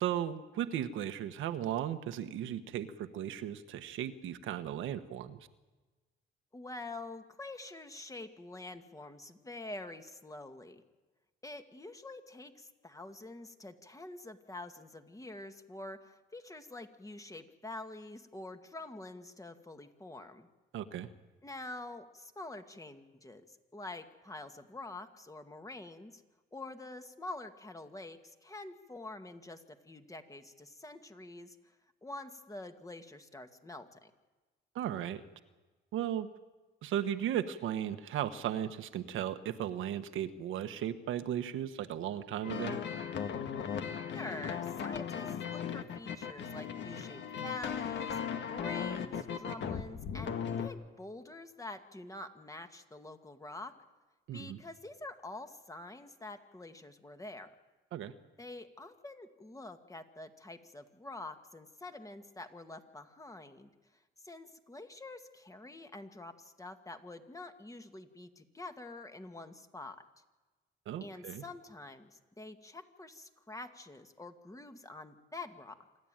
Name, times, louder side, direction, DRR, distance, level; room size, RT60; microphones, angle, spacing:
voice 1, 0.0-5.4 20.7-21.1 34.7-35.2 35.9-36.3 36.8-42.8 54.3-54.6 57.9-58.1 70.9-71.4, right 10 dB, 85° right, 10 dB, 1.3 m, -36 dB
voice 2, 6.5-10.8 11.4-20.5 21.4-26.2 26.5-34.1 44.1-48.2 48.5-53.7 54.3-57.5 58.4-70.0 71.0-75.9, left 2 dB, 15° left, 7 dB, 1.9 m, -47 dB
sound 1, 42.4-50.7, left 7 dB, 65° left, 1.7 m, -37 dB
27.0 x 12.0 x 9.1 m, 1.2 s
cardioid pair, 90°, 20 cm